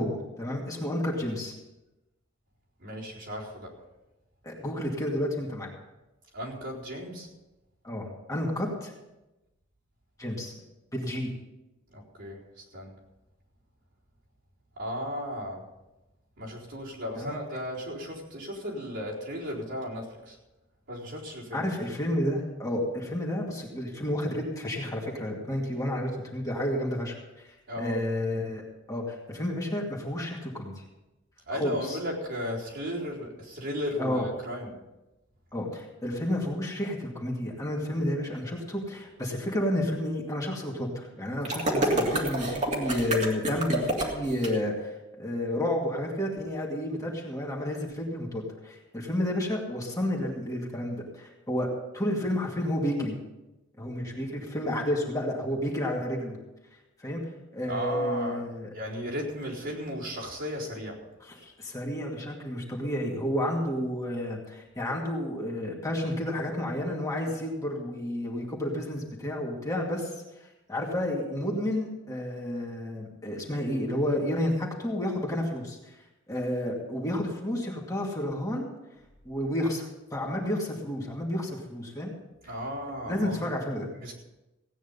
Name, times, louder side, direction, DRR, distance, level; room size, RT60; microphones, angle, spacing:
voice 1, 0.0-1.5 4.4-5.7 7.8-8.9 10.2-10.5 10.9-11.3 17.2-17.3 21.5-27.2 27.8-28.6 28.9-30.8 31.5-32.0 34.0-34.3 35.5-44.9 45.2-51.7 51.9-53.2 53.8-56.4 57.0-57.2 57.5-58.7 61.3-70.1 70.7-76.0 76.3-78.7 79.2-79.8 80.1-82.1 83.1-83.9, left 1 dB, 15° left, -2 dB, 2.3 m, -31 dB
voice 2, 2.8-3.7 6.3-7.3 11.9-12.9 14.8-15.6 16.4-20.4 20.9-21.6 27.7-28.0 31.5-34.8 57.7-58.4 58.7-61.0 82.4-83.5 84.0-84.1, equal, 65° right, -5 dB, 4.1 m, -35 dB
sound 1, 41.4-44.5, right 1 dB, 35° right, 2.6 m, -28 dB
16.5 x 9.3 x 5.5 m, 0.99 s
head